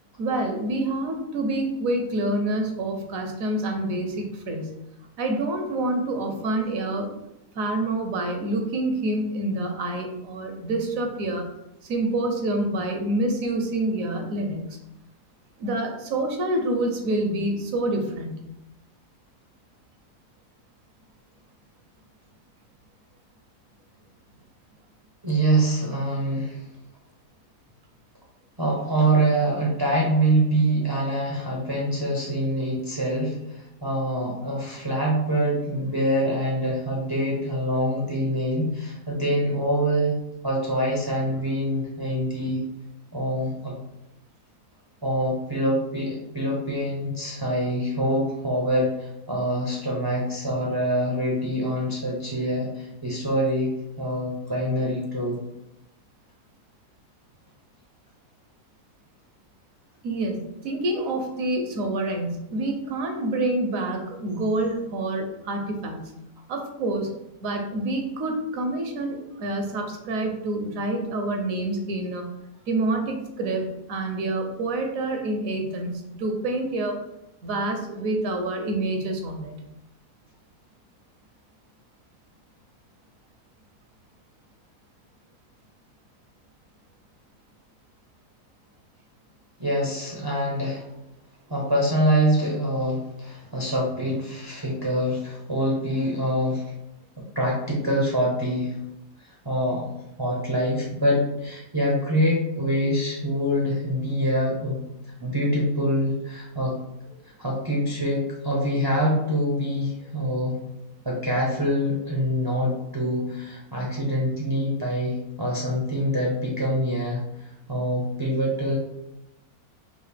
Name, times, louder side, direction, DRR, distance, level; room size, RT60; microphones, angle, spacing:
voice 1, 0.2-4.7 5.2-7.1 7.5-11.5 11.8-14.8 15.6-18.4 60.0-66.1 66.5-67.1 67.4-72.2 72.7-77.0 77.4-79.5, right 2 dB, 70° right, 4 dB, 1.1 m, -27 dB
voice 2, 25.2-26.6 28.6-40.2 40.4-42.6 43.1-43.7 45.0-55.4 89.6-90.9 91.5-96.6 97.3-98.8 99.2-104.8 105.2-106.8 107.4-110.6 111.0-117.2 117.7-118.8, equal, 30° right, -4 dB, 0.4 m, -25 dB
4.8 x 2.6 x 3.3 m, 0.88 s
omnidirectional pair, 1.6 m